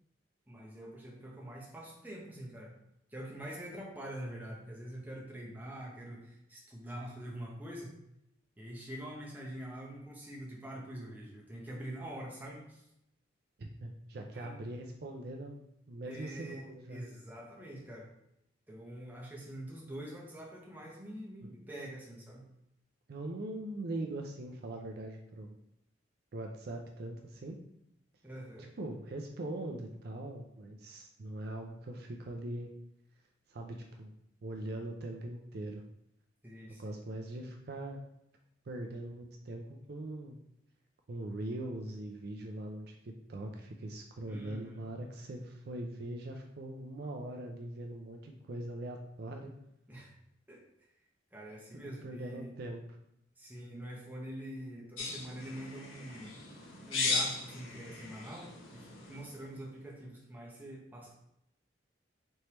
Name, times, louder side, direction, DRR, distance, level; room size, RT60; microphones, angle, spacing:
voice 1, 0.5-2.7 3.1-8.0 8.6-12.9 14.3-14.6 16.0-16.6 16.9-18.1 18.7-22.5 28.2-28.7 36.4-36.9 44.3-44.8 49.9-50.1 50.5-50.6 51.3-52.5 53.4-56.3 56.9-61.1, right 1 dB, 10° right, -3 dB, 0.8 m, -45 dB
voice 2, 13.6-17.0 23.1-25.5 26.3-27.6 28.8-32.7 33.5-34.1 34.4-35.8 36.7-38.0 38.7-40.4 41.1-49.5 51.8-52.8, right 1 dB, 55° right, 2 dB, 0.4 m, -41 dB
sound 1, 55.0-59.5, left 3 dB, 85° left, 1.0 m, -37 dB
4.4 x 3.3 x 3.0 m, 0.81 s
head